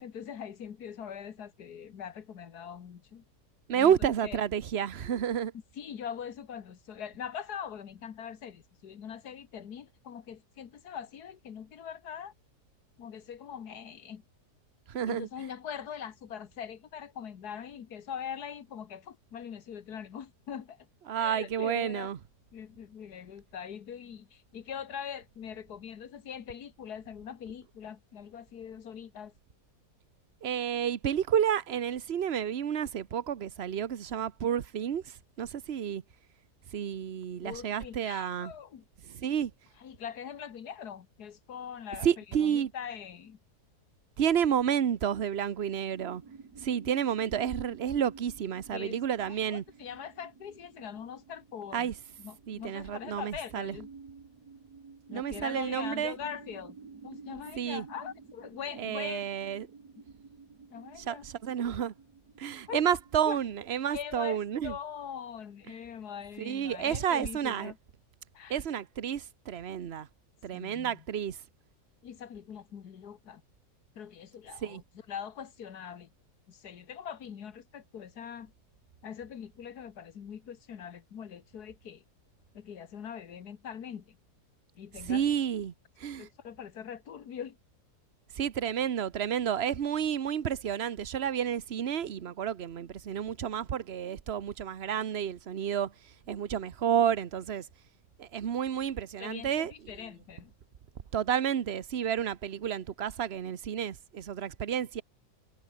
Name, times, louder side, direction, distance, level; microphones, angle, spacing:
voice 1, 0.0-3.2 3.7-4.0 4.2-4.4 5.7-12.3 13.0-14.2 15.1-20.9 21.2-22.1 22.5-29.3 37.4-38.8 39.8-43.4 48.7-49.0 49.3-51.9 52.2-53.9 55.1-56.8 57.0-59.3 60.7-61.3 62.7-62.8 63.2-63.4 63.7-67.8 68.3-68.6 70.5-71.0 72.0-73.4 74.0-76.1 76.5-78.5 79.0-82.0 82.5-84.2 84.8-85.2 86.2-87.6 99.2-100.5, left 8 dB, 75° left, 1.9 m, -42 dB
voice 2, 3.7-5.5 14.9-15.3 21.1-22.2 30.4-36.0 36.7-38.5 39.1-39.5 42.0-42.7 44.2-46.2 46.6-49.6 51.7-51.9 52.5-53.8 55.1-56.1 57.6-57.9 58.8-59.7 61.0-61.9 62.4-64.8 66.4-67.7 68.5-70.1 70.4-71.4 74.6-74.8 85.0-85.7 86.0-86.3 88.3-95.9 96.3-97.6 98.2-99.7 101.1-105.0, right 9 dB, 45° right, 1.1 m, -30 dB
sound 1, 45.9-63.6, right 5 dB, 80° right, 3.1 m, -51 dB
omnidirectional pair, 1.7 m